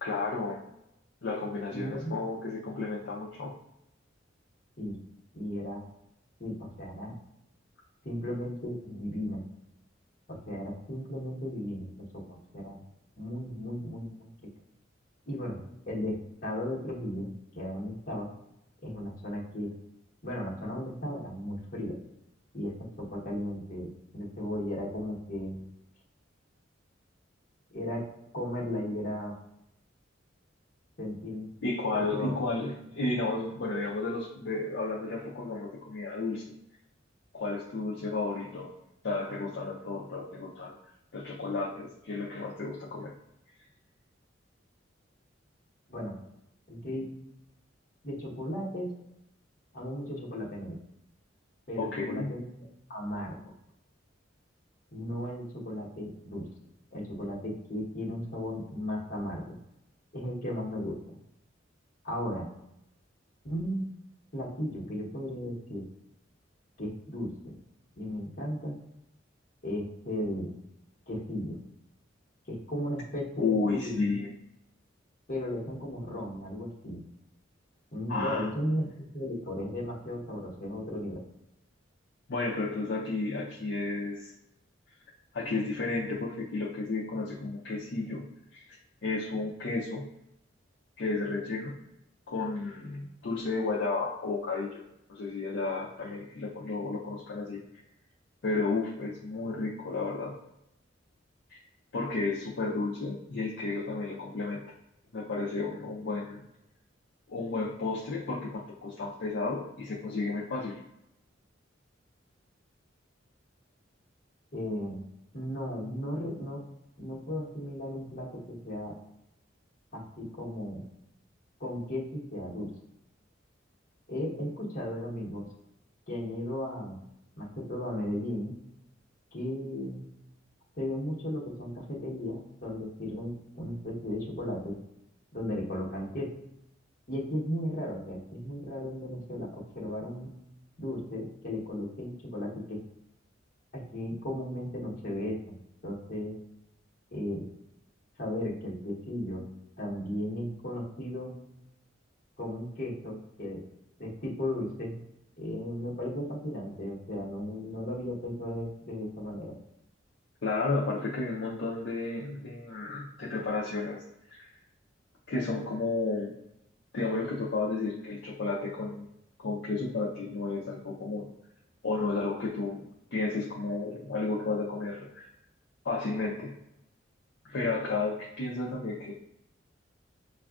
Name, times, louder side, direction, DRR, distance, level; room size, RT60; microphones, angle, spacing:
voice 1, 0.0-0.6 1.2-3.5 31.6-36.4 37.3-38.7 39.0-40.8 41.1-43.1 51.8-52.3 73.4-74.3 78.1-78.5 82.3-84.3 85.3-88.2 88.5-90.1 91.0-91.8 92.3-94.8 95.1-97.6 98.4-100.4 101.5-101.6 101.9-104.6 105.1-106.4 107.3-110.8 160.4-164.0 164.3-164.5 165.3-166.3 166.9-169.1 169.4-171.3 171.8-172.8 173.1-175.2 175.8-176.5 177.4-179.1, left 3 dB, 60° left, -4 dB, 0.5 m, -32 dB
voice 2, 1.7-2.1 4.8-5.0 5.3-5.8 6.4-7.1 8.0-9.4 10.3-12.8 13.2-14.3 15.3-18.3 18.8-19.7 20.2-22.0 22.5-25.6 27.7-28.1 28.3-29.3 31.0-31.5 31.9-32.4 45.9-46.2 46.7-47.1 48.0-48.9 49.7-50.8 51.7-53.5 54.9-56.5 56.9-59.6 60.1-61.0 62.0-62.5 63.4-63.9 64.3-65.9 66.8-67.6 68.0-68.8 69.6-70.6 71.1-71.6 72.5-74.2 75.3-77.0 77.9-81.2 114.5-115.1 115.3-116.6 117.0-118.9 119.9-120.8 121.6-122.7 124.1-125.5 126.1-127.0 127.4-128.5 129.3-130.0 130.8-134.8 135.3-136.3 137.1-140.3 140.8-142.8 143.7-145.5 145.8-146.4 147.1-147.4 148.2-149.5 149.8-151.3 152.4-153.6 154.0-155.0 155.4-159.6, left 1 dB, 45° left, -4 dB, 1.0 m, -35 dB
6.0 x 2.3 x 2.3 m, 0.83 s
head